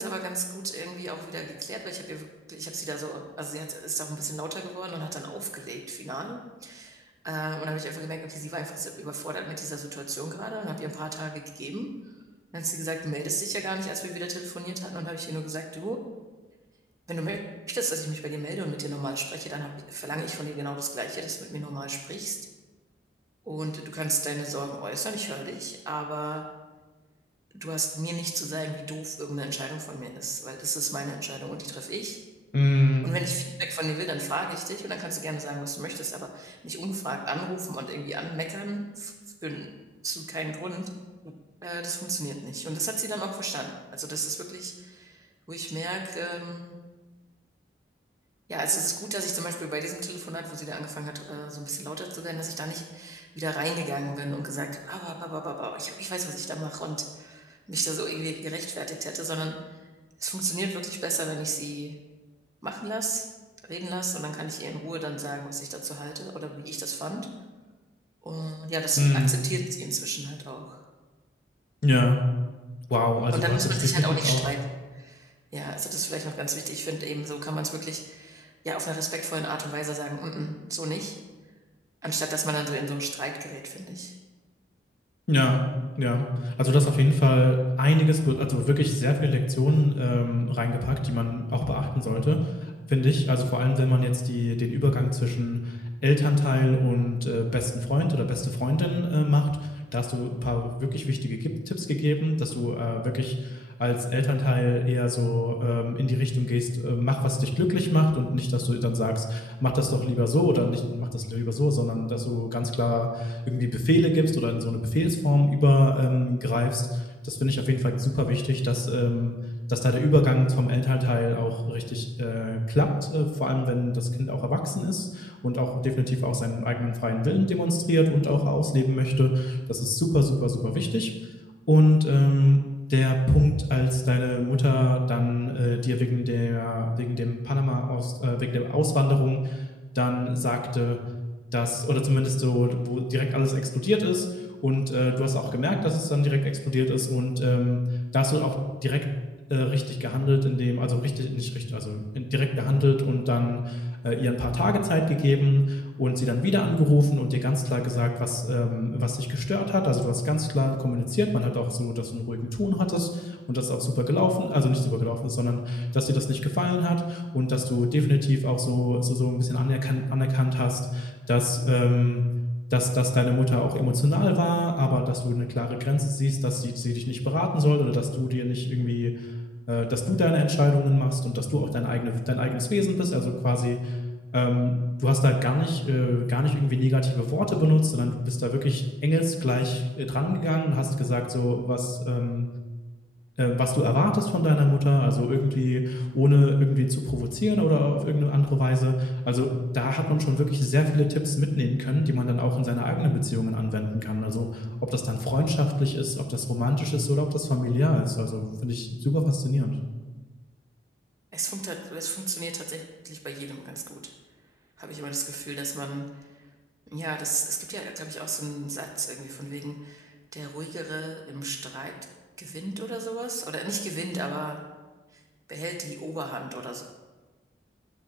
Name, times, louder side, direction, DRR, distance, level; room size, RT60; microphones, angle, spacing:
voice 1, 0.0-11.9 12.5-16.0 17.1-22.4 23.5-26.4 27.5-32.2 33.0-39.1 39.4-39.7 40.0-40.9 41.6-46.8 48.5-59.8 60.2-61.9 62.6-63.3 63.6-67.3 68.2-70.8 73.3-74.6 74.9-81.2 82.0-84.2 211.3-214.1 214.8-216.5 216.9-221.9 222.4-224.6 225.1-225.2 225.5-226.8, right 2 dB, 20° right, 2 dB, 0.7 m, -33 dB
voice 2, 32.5-33.1 69.0-69.4 71.8-72.2 72.9-73.6 74.0-74.4 85.3-85.6 86.0-119.4 119.7-131.1 131.7-132.6 132.9-139.7 139.9-141.0 141.5-147.8 148.1-148.5 148.8-149.0 149.5-172.2 172.7-179.4 179.7-184.0 184.3-192.5 193.4-209.8, left 1 dB, 55° left, 4 dB, 0.7 m, -24 dB
11.0 x 7.2 x 2.5 m, 1.2 s
head